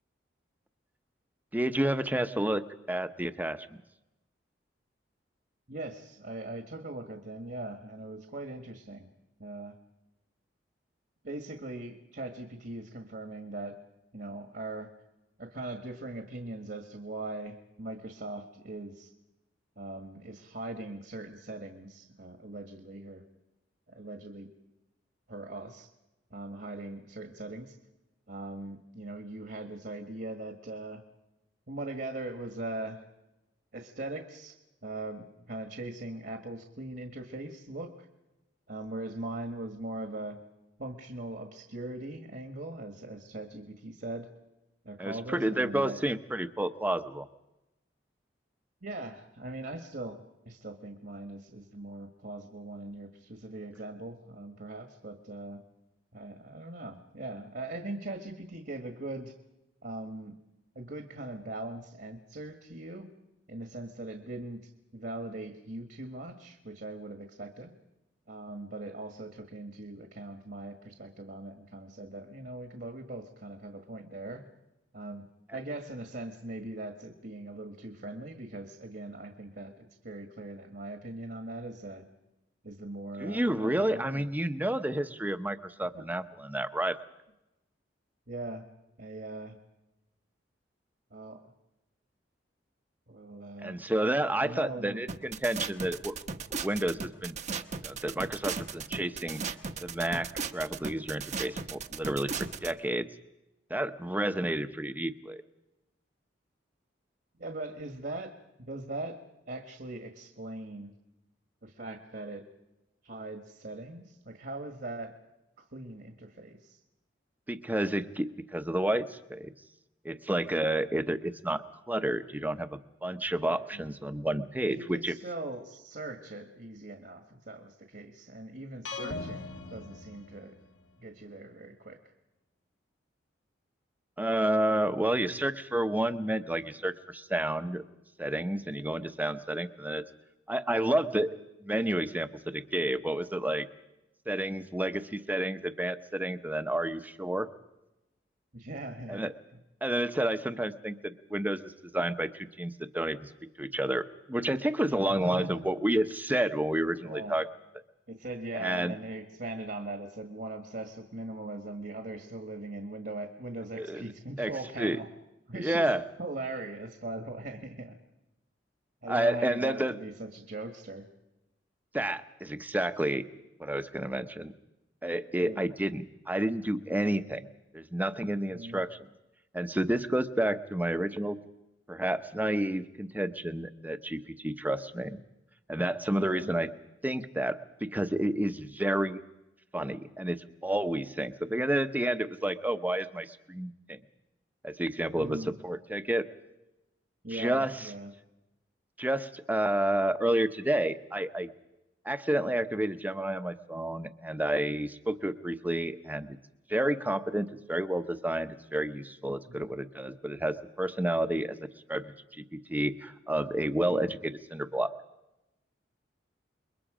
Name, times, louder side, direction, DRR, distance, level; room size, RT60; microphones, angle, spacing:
voice 1, 1.5-3.8 45.0-47.3 83.2-87.0 93.6-96.1 96.6-97.3 97.8-99.4 99.8-103.1 103.7-105.4 117.5-119.5 120.0-121.6 121.9-125.1 134.2-137.8 138.2-140.0 140.5-141.4 141.6-143.7 144.3-147.5 149.1-149.3 149.8-153.3 153.6-157.4 158.6-158.9 163.8-164.0 164.4-165.0 165.6-166.0 169.1-169.9 171.9-173.3 173.6-174.5 175.0-177.4 177.7-179.0 179.5-181.4 181.9-185.2 185.7-186.7 187.0-189.2 189.7-194.0 194.6-195.4 195.6-196.3 197.3-197.7 199.0-201.5 202.0-206.4 206.7-211.6 211.9-214.9, right 1 dB, 10° right, 10 dB, 0.8 m, -30 dB
voice 2, 5.7-9.1 9.4-9.7 11.2-13.7 14.1-14.9 15.4-19.1 19.8-23.2 23.9-24.5 25.3-25.9 26.3-27.8 28.3-31.0 31.7-33.0 33.7-34.6 34.8-38.1 38.7-40.4 40.8-44.3 44.8-46.0 48.8-50.2 50.4-55.6 56.1-59.3 59.8-60.4 60.7-63.1 63.5-67.7 68.3-74.4 74.9-75.3 75.5-82.0 82.6-84.2 85.9-86.0 88.3-88.7 89.0-89.6 91.1-91.4 93.1-93.8 94.4-95.2 107.4-108.3 108.6-109.2 109.5-110.9 111.6-112.4 113.0-115.1 115.6-116.8 123.5-123.8 124.6-130.5 131.0-132.1 148.5-149.2 154.8-155.6 157.0-157.4 158.1-165.1 165.5-165.9 166.2-168.0 169.0-171.1 175.4-175.7 178.5-178.8 186.2-186.5 195.2-195.5 197.2-198.1 209.5-209.7 213.9-214.1, right 2 dB, 55° right, 5 dB, 1.7 m, -40 dB
sound 1, 95.1-102.7, right 5 dB, 40° right, 0.9 m, -36 dB
sound 2, 128.9-130.9, left 3 dB, 85° left, 1.4 m, -40 dB
28.5 x 22.5 x 5.0 m, 0.95 s
head